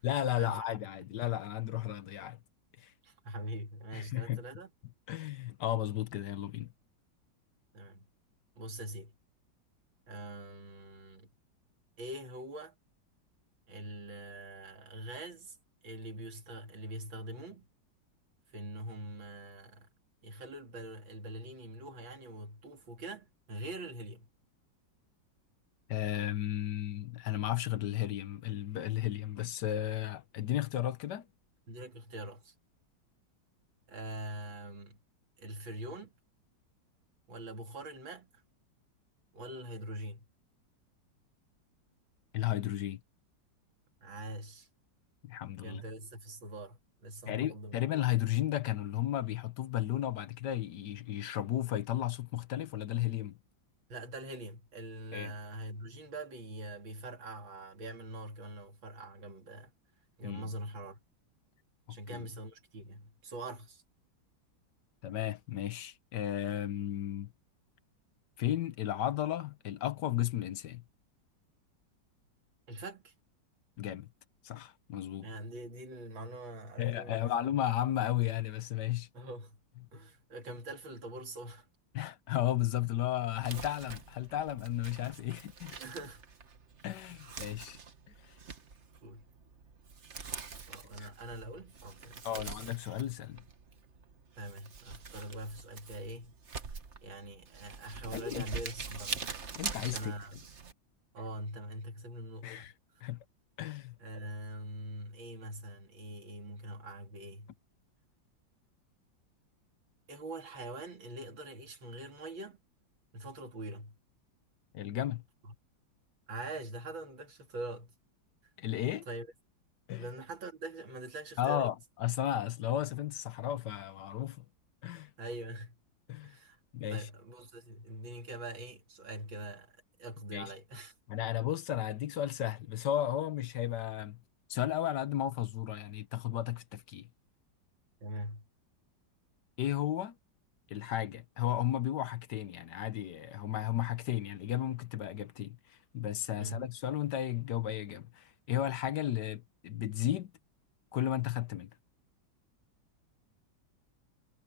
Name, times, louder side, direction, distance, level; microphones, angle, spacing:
voice 1, 0.0-2.4 2.8-2.9 3.9-4.4 5.1-6.7 25.9-31.3 42.3-43.0 45.2-45.8 47.3-53.4 55.1-55.3 60.2-60.5 61.9-62.3 65.0-67.3 68.4-70.8 73.8-74.1 74.4-75.3 76.8-79.1 81.9-85.8 86.8-87.8 88.2-88.3 91.0-91.1 92.2-93.4 98.1-98.4 99.5-100.1 102.4-102.7 103.0-103.2 103.6-104.0 114.7-115.2 118.6-119.1 119.9-120.1 121.4-121.7 122.0-124.4 124.8-125.1 126.1-126.4 126.7-127.1 130.3-130.5 131.1-134.2 134.5-137.1 139.6-140.2 140.7-150.3 150.9-151.7, left 12 dB, 65° left, 1.3 m, -34 dB
voice 2, 3.0-4.7 7.7-8.1 8.6-9.1 10.1-11.3 12.0-12.7 13.7-15.6 15.8-17.7 18.5-19.9 20.2-24.3 31.7-32.5 33.9-35.0 35.4-36.1 37.3-38.4 39.3-40.2 44.0-44.7 45.6-47.9 53.9-59.7 60.2-61.0 61.9-63.8 72.7-73.1 75.2-77.4 79.1-79.6 79.9-81.7 85.8-86.2 87.1-87.2 89.0-89.3 90.7-92.6 94.4-96.3 97.0-99.3 99.8-100.4 101.1-102.7 104.0-107.5 110.1-112.6 113.1-114.0 115.4-115.5 116.3-117.9 119.1-119.3 120.0-121.7 125.2-125.8 126.2-126.6 126.9-129.7 130.0-130.9 138.0-138.5 146.4-146.6, right 1 dB, 85° right, 3.4 m, -43 dB
Crumpling crinkling, 83.3-100.7, right 5 dB, 40° right, 1.5 m, -45 dB
omnidirectional pair, 2.1 m